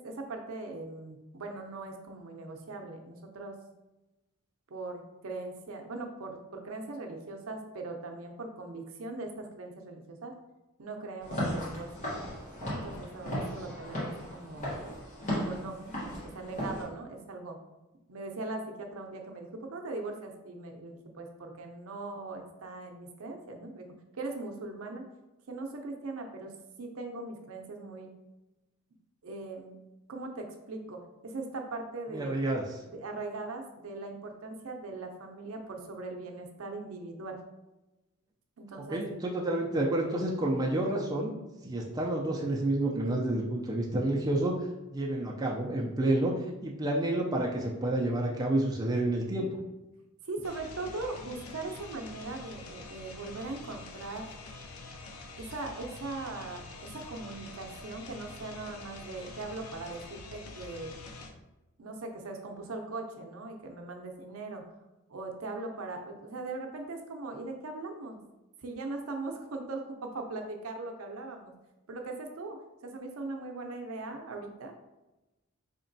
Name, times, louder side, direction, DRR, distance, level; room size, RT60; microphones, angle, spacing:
voice 1, 0.0-3.6 4.7-10.3 10.8-11.9 12.6-14.7 15.3-17.6 18.1-23.9 24.1-25.0 25.5-26.5 26.8-28.1 29.2-29.8 30.1-32.3 32.9-37.4 38.6-39.0 43.0-43.2 50.2-54.3 55.4-60.9 61.8-64.6 65.1-68.2 68.6-71.5 71.9-72.6 72.8-74.7, right 3 dB, 70° right, 3 dB, 0.6 m, -40 dB
Walk footsteps / Siren, 11.2-16.8, equal, 35° left, 1.1 m, -36 dB
voice 2, 32.1-32.7 38.9-41.4 41.6-44.5 44.9-49.5, right 1 dB, 15° right, -2 dB, 0.4 m, -29 dB
sound 1, 50.4-61.3, left 3 dB, 75° left, 0.5 m, -46 dB
4.3 x 2.9 x 2.6 m, 1.0 s
head